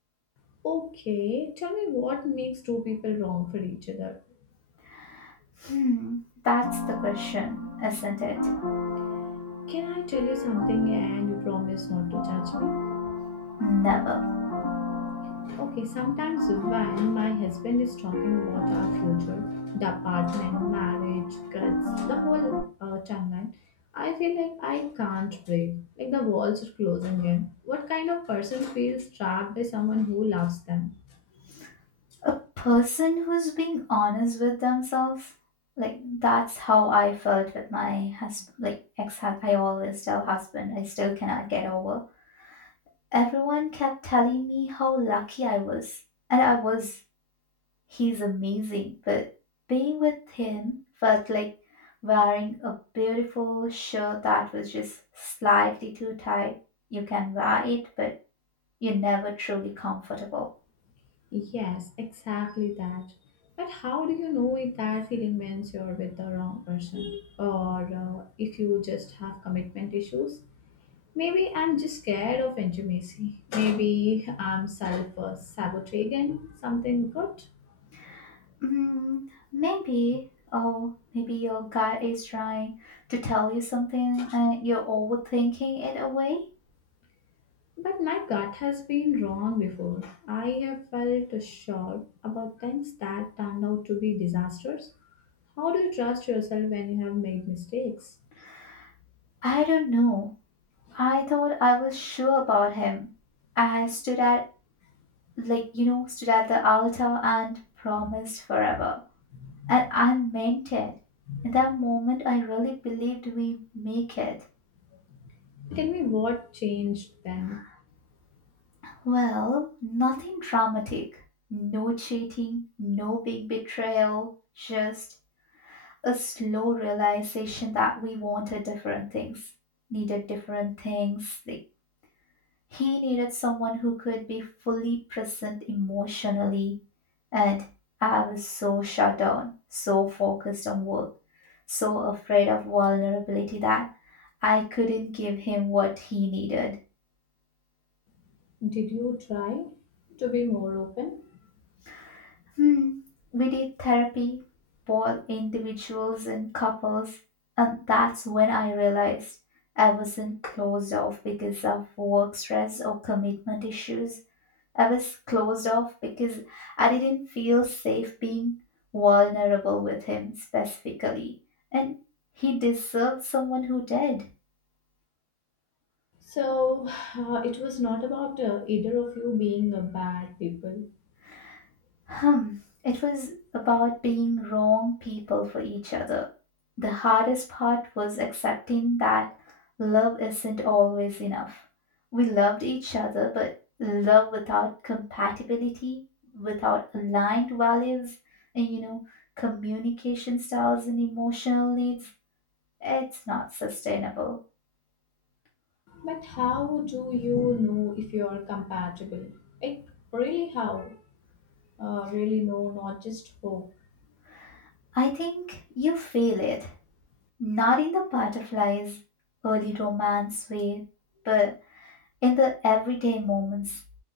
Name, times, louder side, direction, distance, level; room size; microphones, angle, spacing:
voice 1, 0.6-4.2 9.7-12.8 15.4-23.5 23.9-30.9 61.3-63.1 63.6-70.4 71.1-77.5 84.2-84.4 87.8-94.9 95.6-98.0 100.9-101.0 108.0-108.2 108.7-108.8 109.4-109.7 111.3-111.5 115.6-117.6 148.6-149.7 150.1-151.2 176.4-180.9 205.9-209.3 209.6-209.8 210.1-211.0 211.8-213.7, left 7 dB, 80° left, 1.1 m, -29 dB
voice 2, 4.9-5.3 5.6-6.2 6.4-8.5 13.6-14.2 31.5-31.7 32.2-35.3 35.8-42.0 42.4-42.7 43.1-46.0 46.3-47.0 47.9-49.2 49.7-50.7 51.0-51.5 52.0-56.5 56.9-58.1 58.8-60.4 77.9-78.3 78.6-79.2 79.5-80.2 80.5-86.4 98.4-98.9 99.4-100.3 100.9-103.1 103.5-104.4 105.4-108.9 109.7-110.9 111.4-114.3 117.5-117.6 118.8-121.1 121.5-124.3 124.6-125.0 125.7-129.4 129.9-131.6 132.7-136.8 137.3-137.6 138.0-141.1 141.7-143.8 144.4-146.8 151.9-152.3 152.6-153.0 153.3-154.4 154.9-157.2 157.6-159.2 159.8-164.1 164.7-165.9 166.2-168.5 168.9-171.3 171.7-172.0 172.4-174.2 181.2-181.6 182.1-182.6 182.8-186.2 186.8-189.2 189.8-191.6 192.1-193.5 193.8-196.0 196.3-198.1 198.5-199.0 199.4-202.1 202.8-204.4 214.3-214.6 214.9-216.7 217.4-219.0 219.4-220.8 221.2-221.5 221.8-221.9 222.2-223.8, left 4 dB, 60° left, 1.2 m, -26 dB
synth keys, 6.6-22.6, left 3 dB, 35° left, 0.4 m, -31 dB
2.9 x 2.3 x 3.7 m
omnidirectional pair, 1.5 m